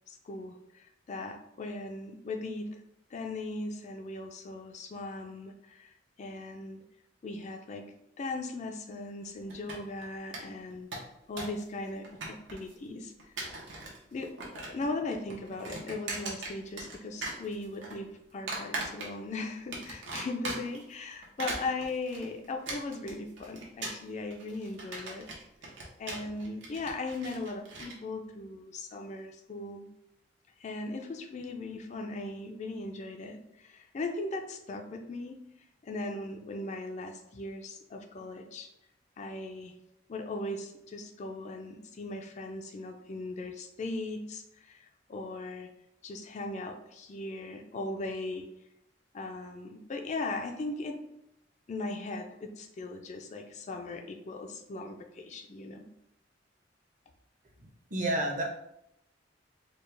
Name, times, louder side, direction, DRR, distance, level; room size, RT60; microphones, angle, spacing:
voice 1, 0.1-2.8 3.1-5.9 6.2-6.8 7.2-7.9 8.2-10.9 11.3-13.1 14.1-25.3 26.0-29.9 30.6-35.4 35.8-38.7 39.2-39.7 40.1-45.7 46.0-48.5 49.1-51.0 51.7-55.9, left 2 dB, 40° left, 4 dB, 0.4 m, -38 dB
sound 1, 9.5-10.0 10.3-10.4 10.7-11.6 11.9-12.7 13.2-14.0 14.2-14.9 15.1-17.0 17.2-17.9 18.5-19.3 19.7-20.8 21.2-27.9, right 2 dB, 90° right, 1.0 m, -39 dB
voice 2, 57.6-58.4, right 1 dB, 45° right, 1 dB, 0.8 m, -31 dB
4.3 x 2.3 x 3.2 m, 0.80 s
head